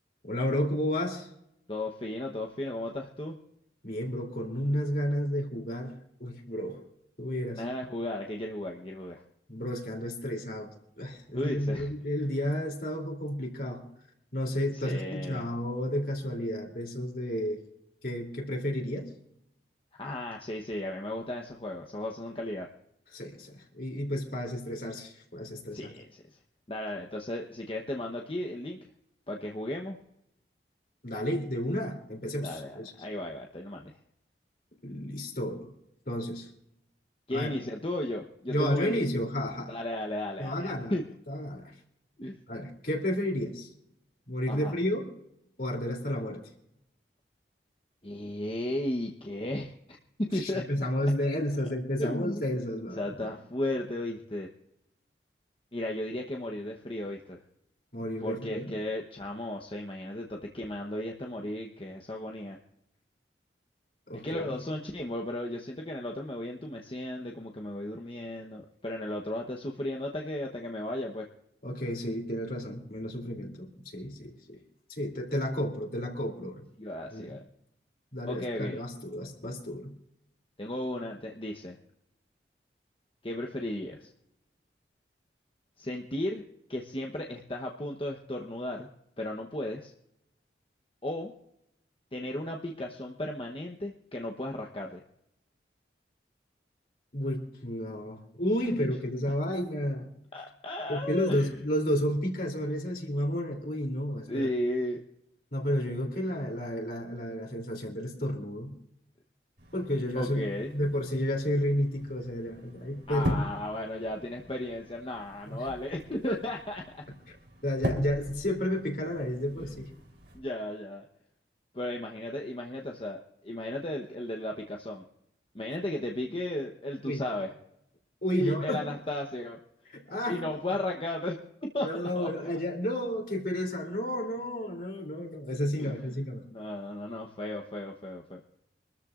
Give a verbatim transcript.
Hola, bro, ¿cómo vas? Todo fino, todo fino. ¿Cómo estás tú? Bien, bro, con unas ganas de jugar. Uy, bro, tú vieras. Nada de jugar. ¿Qué quieres jugar? ¿Qué quieres jugar? Bro, es que ando estresado. Tú El, dices. el- el día ha estado un poco complicado. No sé, ¿tú Sí. has escuchado de casualidad de esos de qué, qué preferirías? Ah, sí, sí. A mí me gustan esos juegos. Esos juegos son calidad. Sí, sí. Y, y pues para desestresarse, para Sí, desestresarse. sí, sí. Dale, dale. Entonces, si quieres te mando aquí el link para que juguemos. Dale, de una, Dale, empecemos. dale. Entonces, Ahí va, ahí va. Te lo mandé. listo. Entonces, a ¿Quién ver, inicia? ¿Tú o yo? Yo yo, yo tengo el... inicio, jaja. Dale, dale, dale, Te va a dale, ganar, dale. te va a ganar. A ver, ¿qué preferirías? ¿Morir de Ajá. frío o arder hasta la muerte? ¿Y qué? Empezamos densos, empezamos densos, O sea, ¿no? está fuerte, ¿viste? Mira, yo diría que morir de frío, ¿viste? Morir de Porque es frío. que, chamo, o sea, imagínate, estás quemando ahí hasta morir, que es esa agonía. Es Ok. que los dos son chimbos, pero yo siento que en el otro me voy entumeciendo, como que me voy durmiendo, pero en el otro hasta sufriendo hasta que, hasta que me vaya, pues. Ok, sí, tienes razón. Menos sufrimiento. Sí, sí, sí. Sí, te, te la compro, te la compro, bro. Yo así, Dale, ¿vale? dale, Ok, dale, ok. vas tú, vas, vas tú, bro. Tengo una, te- dice, ¿qué preferirías? ¿Sentir que siempre estás a punto de estornudar, pero no puedes? ¿O tener una picazón permanente que no puedas rascarte? Uy, no. Uy, pero ¿qué es esa vaina? Es que los dos, los dos son picazones así, mamona. Uy, no, espera. Sí. No, pero yo digo que la, la, la, la, la sensación del estornudo. Porque yo ya Ok. soy, de por sí yo ya soy rinítico, o sea, ya, ya- pues, Ah, bueno, ya tiene experiencia. No, no vale. o sea, ya, ya siempre me pica la nariz de por sí. Ya, ya. Pero imagínate, imagínate, o sea, imagínate el, el de la picazón. Imagínate que te pique el tú Uy, sabes no. Uy, y no. el Anastasio y Ah, no puedes arrancarte. no, bro, ella, no, qué pereza, no, no, no, no, no. Ese sí no, ese sí no. No, no, no, no, feo, feo, feo, feo.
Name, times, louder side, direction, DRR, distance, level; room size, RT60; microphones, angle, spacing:
voice 1, 0.2-1.3 3.8-5.9 6.2-6.8 7.2-7.6 9.5-10.7 11.0-13.8 14.3-17.6 18.0-19.1 23.1-25.9 31.0-32.9 34.8-35.7 36.1-36.5 37.3-37.5 38.5-39.8 40.4-41.0 41.3-41.7 42.5-43.7 44.3-45.1 45.6-46.5 50.3-53.3 57.9-58.7 64.1-64.6 71.6-74.6 74.9-76.6 77.1-77.3 78.1-80.0 97.1-100.1 100.9-104.5 105.5-108.8 109.7-113.5 115.5-115.6 117.6-119.9 127.0-127.4 128.2-128.8 129.9-130.4 131.8-136.4, equal, 55° left, 0 dB, 3.0 m, -32 dB
voice 2, 1.7-3.4 7.6-9.2 11.3-11.9 14.7-15.4 20.0-22.7 25.7-26.4 26.7-28.8 29.3-30.0 32.4-34.0 37.3-39.0 39.7-41.0 42.2-42.4 44.5-44.7 48.0-50.0 50.3-50.6 52.0-52.5 53.0-54.5 55.7-57.4 58.2-62.6 64.2-71.3 76.8-77.4 78.3-78.8 80.6-81.8 83.2-84.1 85.8-86.4 86.7-88.9 89.2-89.9 91.0-91.3 92.1-95.0 98.8-99.0 100.3-101.6 104.3-105.0 110.2-110.7 113.1-117.1 119.6-119.8 120.3-121.1 121.7-125.0 125.5-127.5 128.3-129.6 130.2-131.4 131.7-131.9 132.1-132.6 135.8-136.2 136.5-138.4, left 1 dB, 30° left, 0 dB, 1.0 m, -35 dB
sound 1, 109.6-120.4, equal, 75° right, 3.7 m, -40 dB
25.5 x 13.5 x 2.5 m, 0.79 s
head